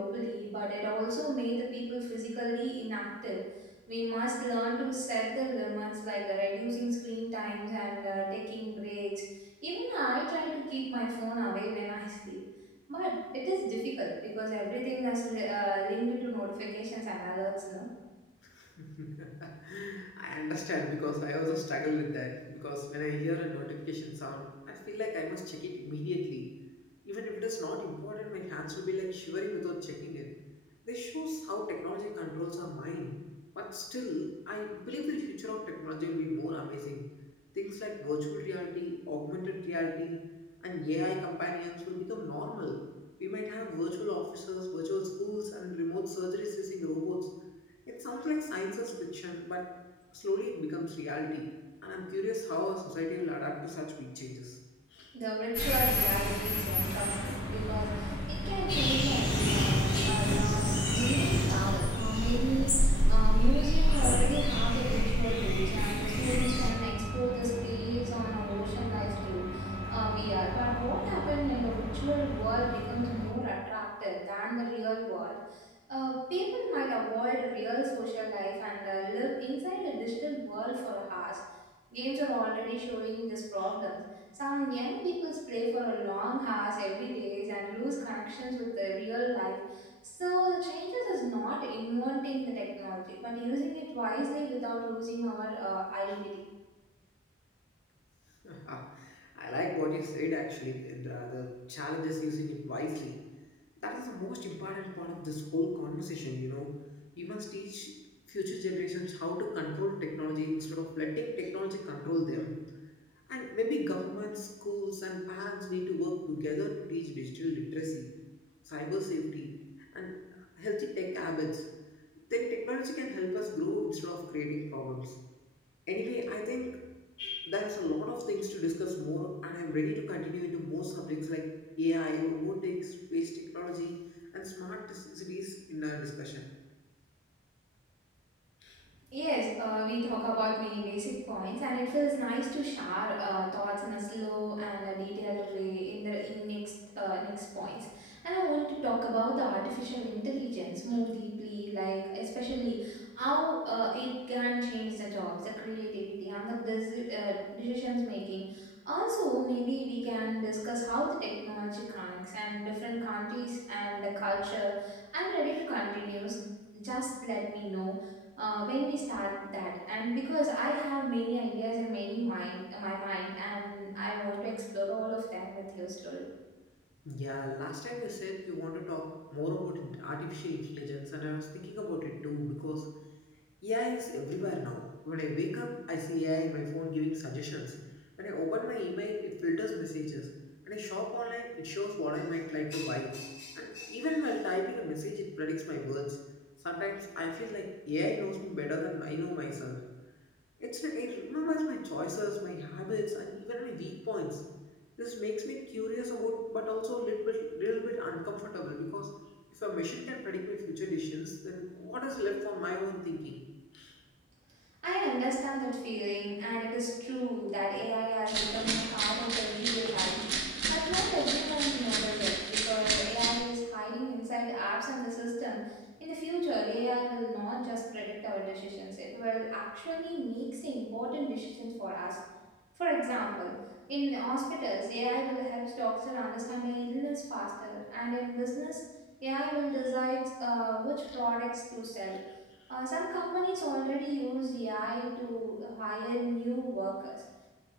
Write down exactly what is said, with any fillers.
globally, but it also made the people physically inactive. We must learn to set the limits like uh, reducing screen times and uh, taking breaks. Even I try to keep my phone away when I sleep. But it is difficult because everything is li- uh, linked to notifications and alerts, no? I understand because I also struggle with that. Because when I hear a notification sound, I feel like I must check it immediately. Even if it is not important, my hands will be like shivering without checking it. This shows how technology controls our mind. But still, I believe the future of technology will be more amazing. Things like virtual reality, augmented reality, and A I companions will become normal. We might have virtual offices, virtual schools, and remote surgeries using robots. It sounds like science is fiction, but slowly it becomes reality. And I'm curious how our society will adapt to such big changes. The virtual reality is interesting because it can change everything. Uh, maybe travel, uh, maybe uh, museum already have the virtual tours and students can explore the space on a ocean life through uh, V R. But what happens when the virtual world becomes more attractive than the real world? Uh, people might avoid real social life and uh, live inside a digital world for hours. Games are already showing these problems. Some young people play for a long hours every day and lose connections with the real life. So the changes is not inventing the technology, but using it wisely without losing our uh, identity. I like what you said actually, and uh, the challenge is using it wisely. That is the most important part of this whole conversation, you know. We must teach future generations how to control technology instead of letting technology control them. And maybe governments, schools, and parents need to work together to teach digital literacy, cyber safety, and healthy tech habits. Then technology can help us grow instead of creating problems. Anyway, I think there's a lot of things to discuss more, and I'm ready to continue into more subjects like A I, robotics, space technology, and smart cities in our discussion. Yes, uh, we talk about many basic points, and it feels nice to share uh, thoughts in a slow and a detailed way in the in next uh, next points. And I want to talk about the artificial intelligence more deeply, like especially how uh, it can change the jobs, the creativity, and the deci- uh, decisions making. Also, maybe we can discuss how the technology connects and different countries and the culture. I'm ready to continue. Just let me know uh, when we start that, and because I have many ideas in many mind my mind, and I want to explore all of them with you slowly. Yeah, last time you said you want to talk more about int- artificial intelligence, and I was thinking about it too because A I is everywhere now. When I wake up, I see A I in my phone giving suggestions. When I open my email, it filters messages. When I shop online, it shows what I might like to buy. And even while typing a message, it predicts my words. Sometimes I feel like A I knows me better than I know myself. It's like it remembers my choices, my habits, and even my weak points. This makes me curious about, but also a little bit, little bit uncomfortable because if a machine can predict my future decisions, then what is left for my own thinking? I understand that feeling, and it is true that A I has become a part of everyday life. But not everyone notices it because A I is hiding inside apps and the system. In the future, A I will not just predict our decisions, it will actually make the important decisions for us. For example, in hospitals, A I will help doctors understand the illness faster, and in business, A I will decide uh, which products to sell. Uh, some companies already use A I to hire new workers.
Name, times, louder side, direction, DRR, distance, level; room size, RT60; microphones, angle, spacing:
voice 1, 0.0-3.4 3.9-12.4 12.9-17.9 55.1-81.4 81.9-84.0 84.4-89.9 90.2-96.3 139.1-176.3 214.8-220.2 220.7-232.2 232.8-233.5 233.9-238.8 239.2-242.2 242.7-247.2, right 1 dB, 45° right, -6 dB, 1.2 m, -34 dB
voice 2, 18.5-26.5 27.0-30.3 30.8-33.2 33.6-37.1 37.5-40.2 40.6-42.8 43.2-47.3 47.9-49.7 50.1-51.5 51.8-54.6 54.9-55.2 62.2-62.4 98.4-103.2 103.8-106.7 107.2-107.9 108.3-112.6 113.3-118.1 118.7-119.6 119.9-120.1 120.6-121.6 122.2-125.1 125.9-126.8 127.2-131.5 131.8-134.0 134.3-136.4 138.6-138.8 177.0-182.9 183.6-187.7 188.2-190.3 190.6-196.2 196.6-199.8 200.6-204.4 205.0-209.1 209.6-213.4 213.7-213.9, left 2 dB, 85° left, 2 dB, 0.6 m, -35 dB
sound 1, 55.5-73.3, left 1 dB, 55° left, 0.8 m, -35 dB
sound 2, 58.7-66.7, equal, 25° left, 0.7 m, -27 dB
sound 3, 218.3-223.4, right 4 dB, 65° right, 0.5 m, -33 dB
4.0 x 2.7 x 4.0 m, 1.2 s
head